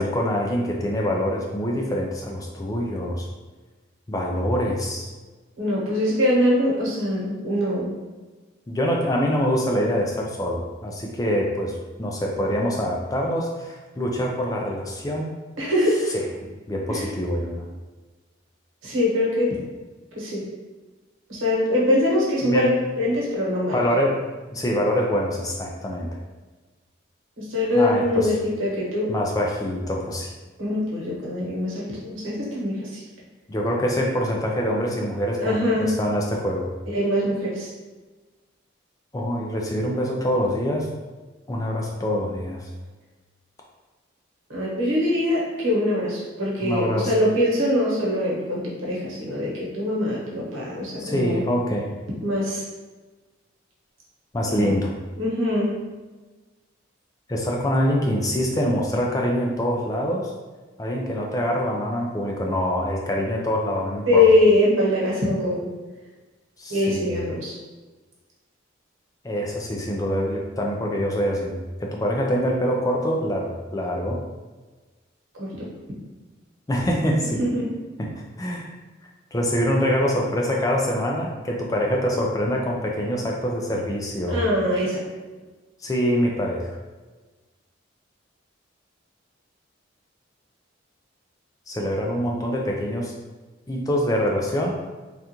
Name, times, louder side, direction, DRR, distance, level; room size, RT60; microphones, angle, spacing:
voice 1, 0.0-3.3 4.1-5.1 8.7-15.3 16.1-16.2 16.7-17.7 22.4-22.7 23.7-24.2 24.5-26.1 27.7-28.3 29.1-30.3 33.5-36.7 39.1-40.9 41.5-42.7 46.6-47.1 51.0-51.9 54.3-54.9 57.3-60.3 60.8-64.3 66.6-67.1 69.2-74.2 76.7-77.4 78.0-78.1 78.4-78.7 79.3-84.4 85.8-86.8 91.7-93.1 93.7-94.8, equal, 15° left, -1 dB, 0.3 m, -25 dB
voice 2, 5.6-8.0 15.6-16.1 16.9-17.0 18.8-19.5 20.1-20.4 21.3-22.7 23.0-23.9 27.4-29.1 30.6-33.0 35.4-35.9 36.9-37.7 44.5-51.4 52.2-52.6 54.5-54.8 55.2-55.9 64.1-65.6 66.7-67.5 75.4-75.7 77.4-77.7 84.3-85.0, left 1 dB, 85° right, -5 dB, 1.2 m, -23 dB
3.4 x 2.5 x 2.8 m, 1.3 s
head